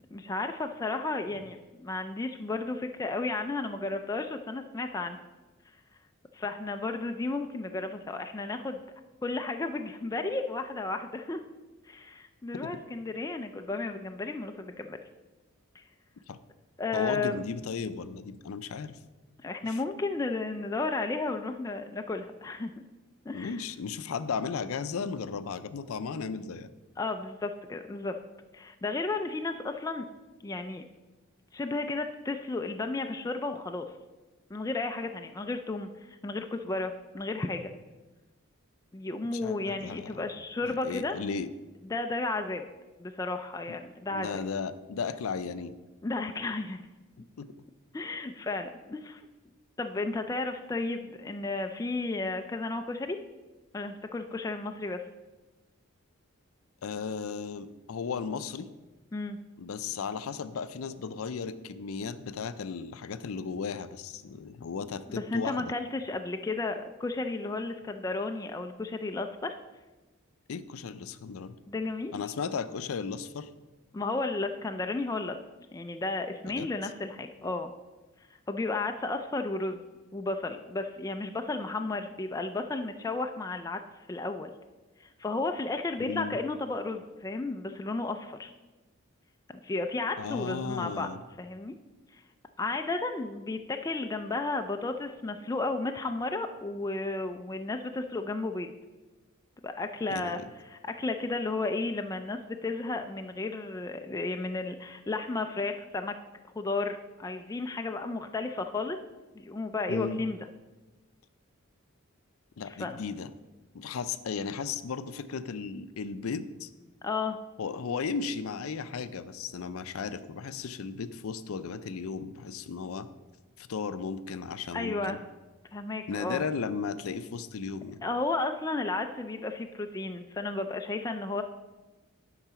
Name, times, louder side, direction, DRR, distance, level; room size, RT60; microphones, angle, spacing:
voice 1, 0.1-5.2 6.3-8.8 9.2-11.4 11.9-15.0 15.7-15.8 16.8-17.4 19.4-22.8 23.3-23.6 27.0-28.2 28.5-30.1 30.4-30.8 31.5-33.9 34.5-37.7 38.9-41.2 41.9-42.6 43.0-44.4 46.0-46.8 47.9-49.2 49.8-53.2 53.7-55.0 59.1-59.4 65.1-69.3 71.7-72.2 73.9-75.4 75.7-77.7 78.5-79.8 80.1-83.8 84.1-84.5 85.0-88.5 89.5-91.1 91.4-91.7 92.1-92.2 92.6-98.7 99.6-100.4 100.6-106.1 106.6-109.0 109.3-110.4 112.7-112.9 117.0-117.4 124.7-125.2 125.7-126.4 128.0-131.4, left 3 dB, 15° left, 5 dB, 0.3 m, -33 dB
voice 2, 16.9-19.0 19.6-19.8 23.3-26.7 39.3-40.4 40.6-41.5 43.7-43.8 44.1-45.7 47.4-47.5 56.8-58.7 59.6-65.7 70.5-71.6 72.1-73.5 76.5-76.7 86.0-86.4 90.2-91.2 100.1-100.5 109.9-110.2 112.6-113.3 113.7-116.7 117.6-123.1 123.6-125.2 126.1-128.0, left 5 dB, 85° left, 13 dB, 0.5 m, -35 dB
10.0 x 3.9 x 5.8 m, 1.2 s
head